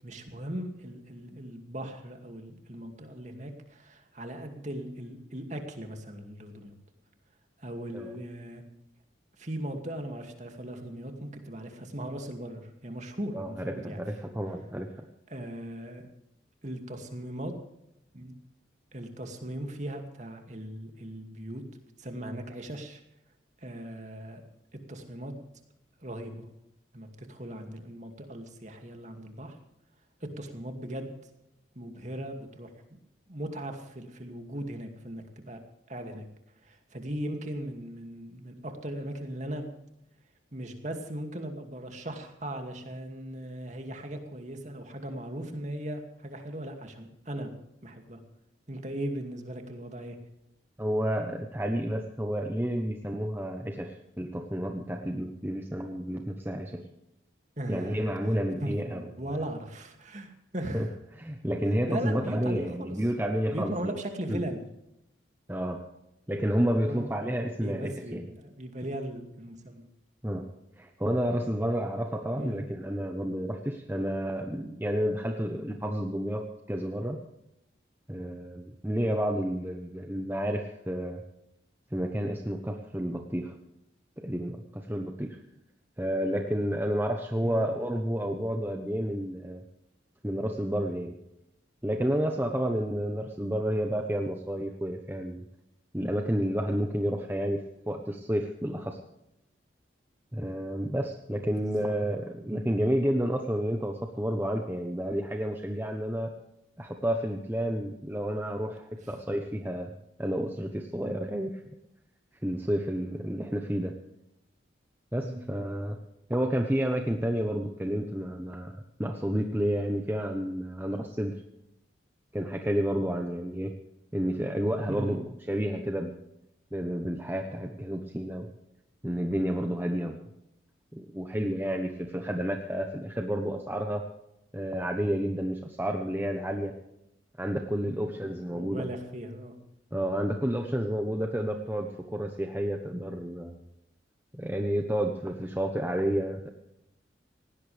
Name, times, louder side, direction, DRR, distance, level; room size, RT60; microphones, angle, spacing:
voice 1, 0.0-6.7 7.6-8.6 9.4-14.0 15.3-16.1 16.6-17.5 18.1-18.4 18.9-21.6 22.0-23.0 23.6-24.4 24.7-25.3 26.0-26.5 26.9-29.6 30.2-31.1 31.7-32.7 33.3-35.6 35.9-36.3 36.6-39.7 40.5-47.5 47.8-48.2 48.7-50.2 57.6-58.3 58.6-60.9 61.9-63.0 63.5-64.6 66.8-67.1 67.6-69.9 72.4-72.6 87.4-87.7 101.4-102.0 109.0-109.2 115.2-115.5 124.9-125.2 137.8-138.2 138.5-139.5, right 1 dB, 40° right, 4 dB, 2.4 m, -38 dB
voice 2, 13.3-14.9 50.8-56.8 57.7-59.1 60.7-60.9 61.2-63.9 64.3-64.4 65.5-65.9 66.3-68.3 70.2-70.5 70.8-77.2 78.1-81.2 81.9-83.5 84.2-85.4 86.0-89.6 90.2-91.1 91.8-95.4 95.9-99.0 100.3-106.3 106.8-109.9 110.2-111.6 112.4-113.9 115.1-116.0 116.3-118.7 119.0-121.4 122.3-123.7 124.1-126.1 126.7-128.5 129.0-130.2 130.9-134.0 134.5-136.7 137.4-138.8 139.9-143.6 144.3-146.5, equal, 10° right, 3 dB, 1.0 m, -30 dB
19.5 x 17.0 x 3.4 m, 0.83 s
head